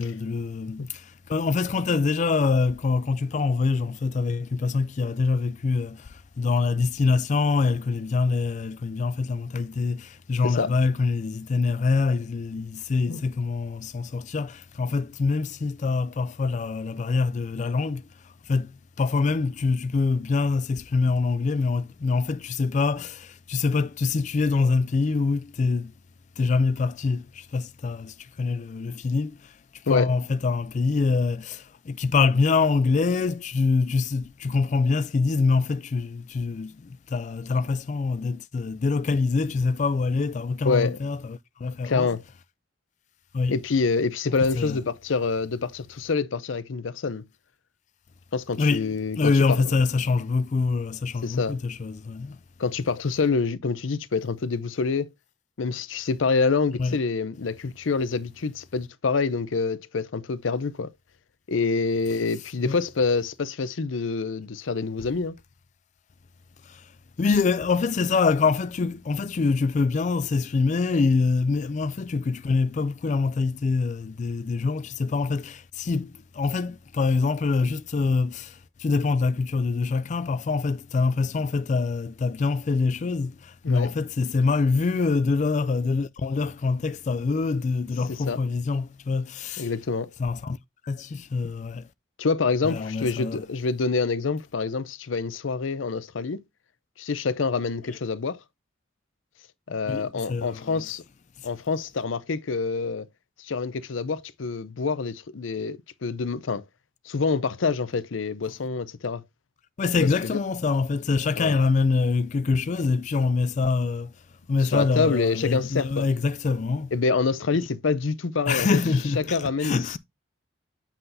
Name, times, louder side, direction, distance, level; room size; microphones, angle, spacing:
voice 1, 0.0-25.9 26.4-42.1 43.3-43.6 44.4-44.8 48.6-52.4 56.8-57.0 62.6-62.8 66.6-66.9 67.2-89.7 90.2-90.6 90.8-91.9 92.6-93.4 99.9-100.8 101.4-101.5 109.8-114.1 114.5-116.9 118.5-120.0, left 4 dB, 40° left, 0.3 m, -25 dB
voice 2, 40.6-41.0 41.8-42.2 43.5-47.3 48.3-49.7 51.2-51.6 52.6-55.1 55.6-60.9 61.5-65.4 83.6-83.9 88.1-88.4 89.6-90.1 92.2-96.4 97.0-98.4 99.7-101.0 101.4-103.1 103.4-106.6 107.1-109.2 110.2-110.4 111.4-111.6 114.6-116.1 116.9-118.8 119.2-120.0, left 4 dB, 90° left, 0.6 m, -26 dB
7.9 x 5.7 x 2.6 m
head